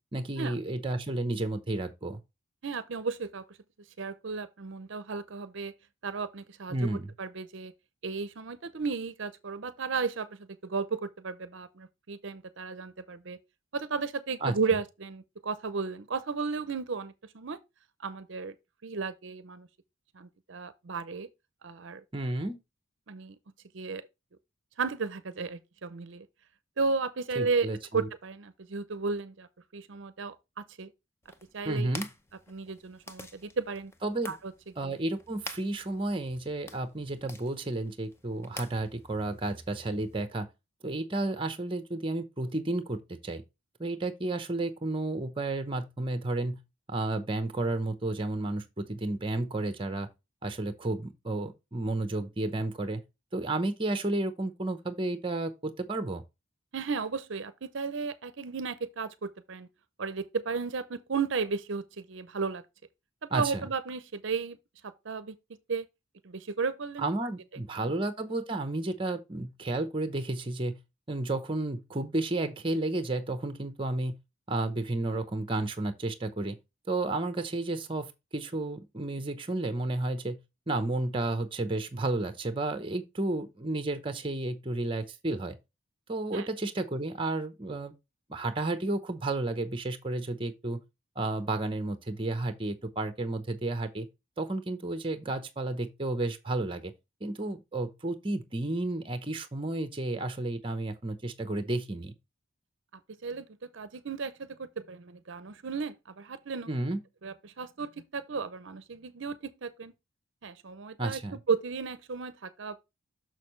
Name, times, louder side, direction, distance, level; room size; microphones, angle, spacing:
voice 1, 0.1-2.2 6.7-7.1 14.4-14.5 22.1-22.6 27.4-28.1 31.6-32.1 34.0-34.3 34.8-40.5 40.8-43.4 43.8-46.6 46.9-50.1 50.4-53.0 53.3-56.2 63.3-63.7 67.0-70.8 71.1-74.2 74.5-76.6 76.9-80.4 80.7-85.6 86.1-87.9 88.3-90.8 91.2-94.1 94.4-96.9 97.2-102.1 106.7-107.0 111.0-111.4, right 2 dB, 25° right, 0.8 m, -32 dB
voice 2, 2.6-3.6 4.0-5.7 6.0-6.9 7.2-7.7 8.0-10.4 10.6-13.4 13.7-17.6 18.0-18.5 18.8-19.7 20.2-21.3 21.6-22.0 23.1-23.4 23.7-24.0 24.8-26.3 26.8-27.7 27.9-29.5 29.7-30.3 30.8-30.9 31.5-31.9 32.5-33.9 34.3-34.5 34.8-34.9 56.7-59.7 60.0-62.6 63.2-64.6 65.0-65.3 65.7-65.9 66.2-67.1 86.3-86.5 103.2-106.7 107.2-109.9 110.4-111.2 111.5-112.8, right 4 dB, 60° right, 0.6 m, -34 dB
sound 1, 31.2-40.2, left 2 dB, 10° left, 0.6 m, -48 dB
6.5 x 6.3 x 3.1 m
head